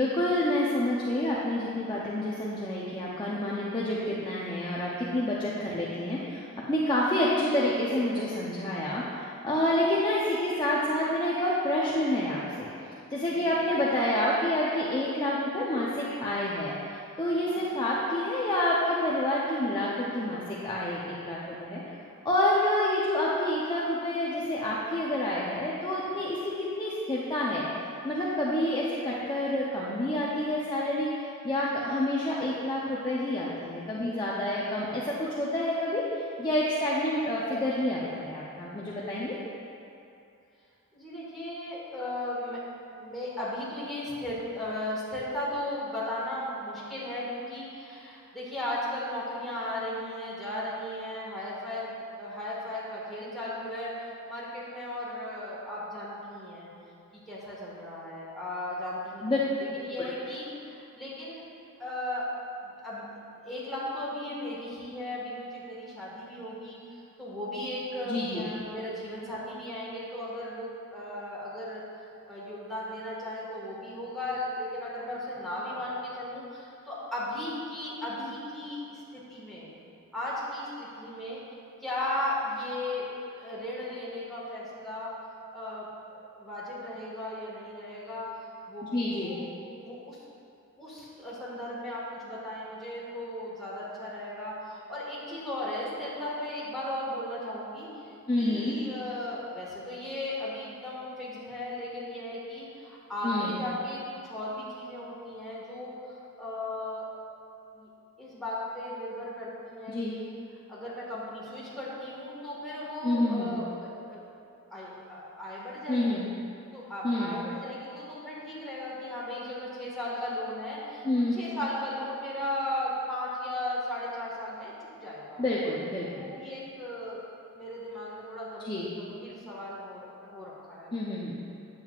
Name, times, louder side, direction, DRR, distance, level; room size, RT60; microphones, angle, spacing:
voice 1, 0.0-12.7 13.1-21.8 22.2-27.7 28.0-39.4 59.2-59.4 60.0-60.1 68.1-68.4 88.9-89.3 98.3-98.8 103.2-103.6 109.9-110.2 113.0-113.6 115.9-116.3 117.0-117.4 121.0-121.4 125.4-126.3 128.6-128.9 130.9-131.4, left 1 dB, 20° left, -7 dB, 0.6 m, -28 dB
voice 2, 13.3-13.9 17.4-17.8 40.9-42.7 43.0-51.9 52.2-56.7 57.1-59.3 59.7-61.5 61.8-62.3 62.6-63.0 63.4-71.8 72.3-79.7 80.1-81.4 81.8-83.0 83.3-90.2 90.8-107.1 107.7-107.9 108.2-110.3 110.7-114.2 114.7-116.3 116.7-121.1 121.3-125.4 126.0-127.2 127.5-128.7 129.0-130.9, left 1 dB, ahead, -9 dB, 1.7 m, -36 dB
9.0 x 7.7 x 2.4 m, 2.6 s
head